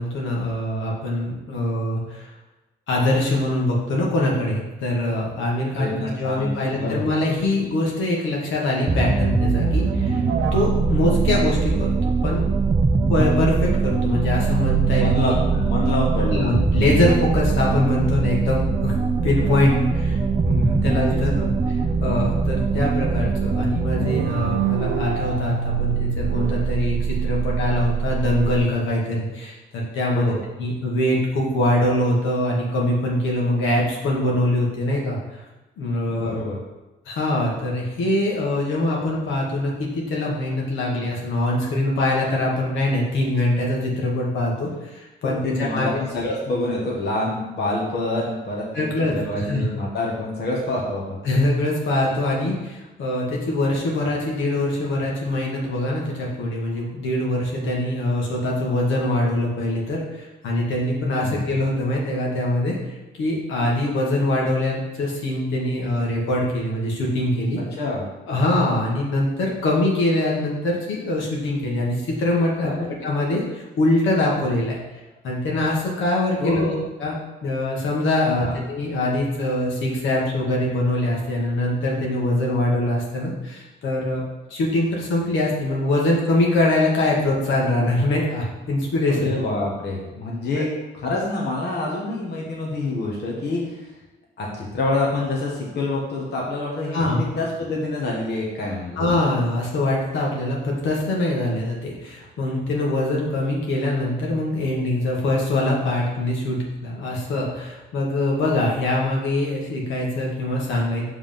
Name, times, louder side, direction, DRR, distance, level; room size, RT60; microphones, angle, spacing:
voice 1, 0.0-2.3 2.9-10.2 10.5-12.4 13.1-15.4 16.2-19.0 19.2-20.2 20.4-30.3 30.6-35.4 35.8-36.4 37.0-45.9 48.7-49.7 51.2-67.6 68.3-74.8 75.2-76.7 77.0-84.2 84.5-89.3 90.6-90.7 96.9-97.3 99.0-111.0, left 1 dB, 80° left, -3 dB, 1.6 m, -23 dB
voice 2, 5.8-7.1 14.9-16.3 20.8-21.2 30.2-30.4 36.1-36.6 45.2-51.2 61.2-61.4 67.7-68.0 72.6-72.9 76.4-76.9 78.3-78.6 89.1-90.7 90.9-93.9 94.4-99.0, left 2 dB, 55° left, -3 dB, 1.3 m, -27 dB
sound 1, 8.9-24.2, right 3 dB, 20° right, 0.4 m, -23 dB
sound 2, 9.4-28.6, right 7 dB, 70° right, 0.6 m, -26 dB
5.5 x 3.7 x 5.2 m, 1.1 s
cardioid pair, 90°, 20 cm